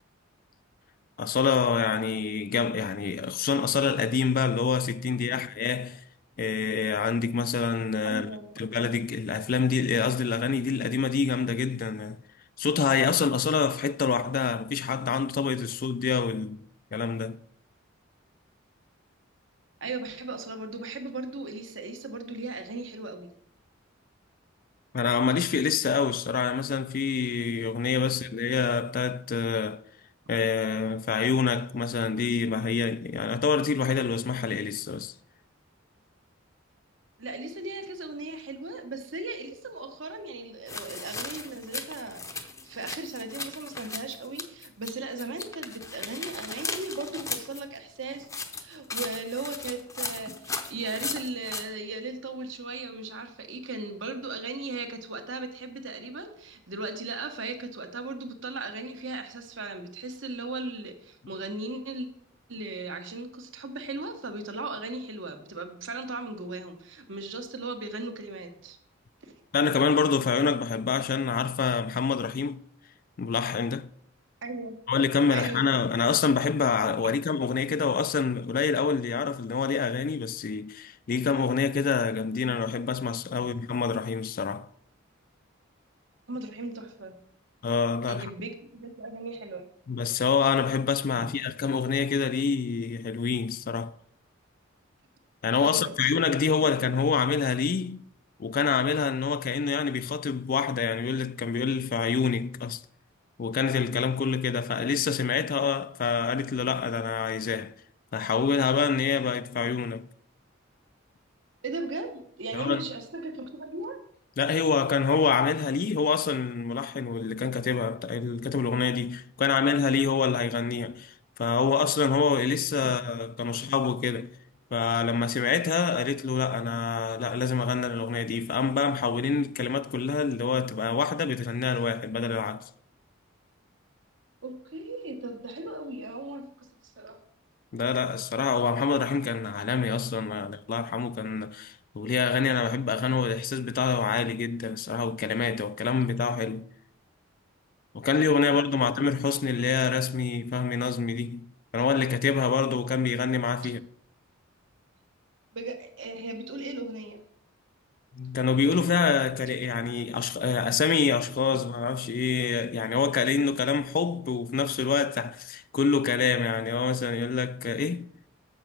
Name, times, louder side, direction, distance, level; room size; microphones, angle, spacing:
voice 1, 1.2-6.0 6.4-8.3 8.6-12.2 12.6-16.6 16.9-17.4 24.9-29.8 30.3-35.1 69.5-72.6 73.2-73.9 74.9-84.7 87.6-88.2 89.9-93.9 95.4-98.0 98.4-102.8 103.4-107.7 108.1-110.1 112.5-112.8 114.4-121.1 121.4-124.3 124.7-132.7 137.7-146.7 147.9-151.4 151.7-153.8 158.1-168.1, left 6 dB, 45° left, 0.4 m, -26 dB
voice 2, 8.0-8.5 19.8-23.3 28.0-28.1 37.2-62.1 62.5-68.8 74.4-74.7 75.3-75.6 83.3-83.4 86.3-87.2 88.1-89.7 91.2-91.3 95.6-95.9 96.6-96.9 111.6-114.0 134.4-136.7 137.0-137.2 148.4-148.9 155.5-157.2, right 2 dB, 70° right, 1.2 m, -37 dB
sound 1, 40.7-44.9 45.2-47.6 48.2-51.6, left 4 dB, 15° left, 0.7 m, -36 dB
7.0 x 6.8 x 6.0 m
head